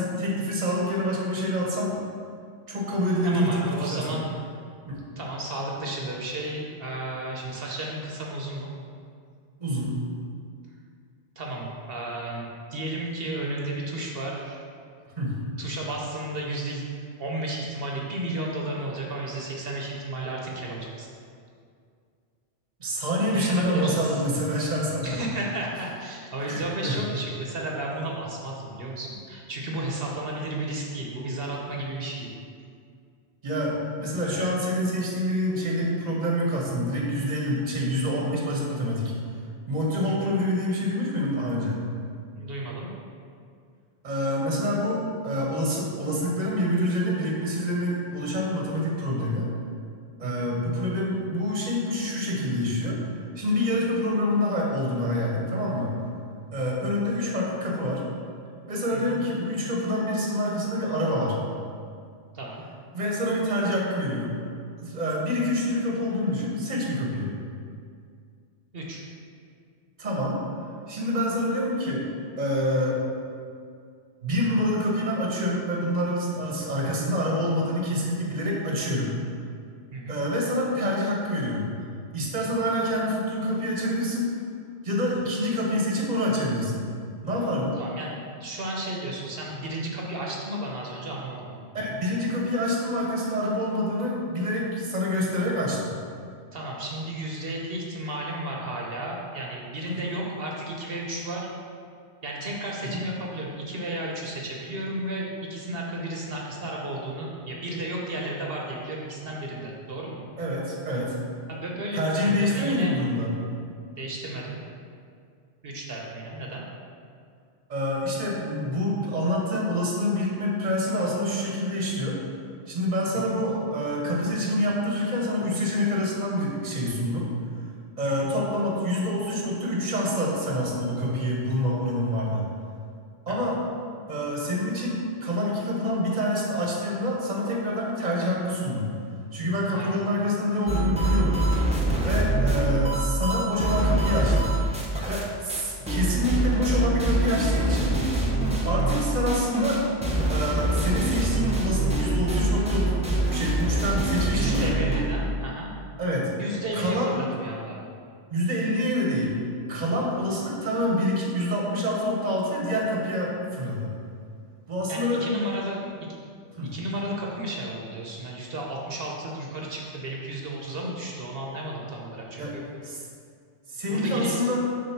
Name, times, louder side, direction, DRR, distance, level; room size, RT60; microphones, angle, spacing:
voice 1, 0.0-2.0 2.7-4.2 4.9-5.0 9.6-10.0 15.2-15.4 22.8-25.3 25.7-25.9 26.4-27.0 33.4-39.1 39.7-41.8 44.0-49.5 50.2-53.0 53.4-56.0 56.5-58.0 58.7-61.4 62.9-64.4 64.8-67.3 70.0-70.4 70.9-72.0 72.4-73.0 74.2-79.1 80.1-81.7 82.1-84.3 84.8-86.9 87.2-87.8 91.7-95.9 99.8-100.0 102.8-103.0 110.4-111.2 111.9-113.3 117.7-122.2 122.7-127.3 128.0-132.5 133.3-133.6 134.1-138.9 139.3-141.4 142.0-144.5 145.1-148.0 148.6-149.8 150.3-154.7 156.0-156.3 156.7-157.1 158.3-159.3 159.7-163.9 164.7-165.2 166.6-166.7 172.4-172.5 172.8-173.0 173.7-174.6, left 1 dB, 40° right, -3 dB, 1.3 m, -26 dB
voice 2, 3.2-4.4 5.2-8.7 11.4-14.6 15.6-16.8 17.2-21.1 23.3-24.2 25.0-32.3 40.1-40.3 42.3-42.9 50.2-50.5 58.9-59.1 62.3-62.6 68.7-69.0 79.9-80.2 87.8-91.6 96.5-101.5 102.2-110.2 111.5-113.0 113.8-114.6 115.6-116.6 123.1-123.4 128.0-128.3 133.3-133.6 139.7-140.0 142.3-142.6 148.8-149.0 154.3-155.7 156.4-157.8 164.9-165.8 166.7-172.6 173.9-174.4, right 1 dB, 55° right, -2 dB, 1.2 m, -33 dB
sound 1, 140.7-145.2 145.5-145.6 145.9-155.1, right 2 dB, 5° right, 0.7 m, -25 dB
6.7 x 3.8 x 5.9 m, 2.2 s
omnidirectional pair, 1.2 m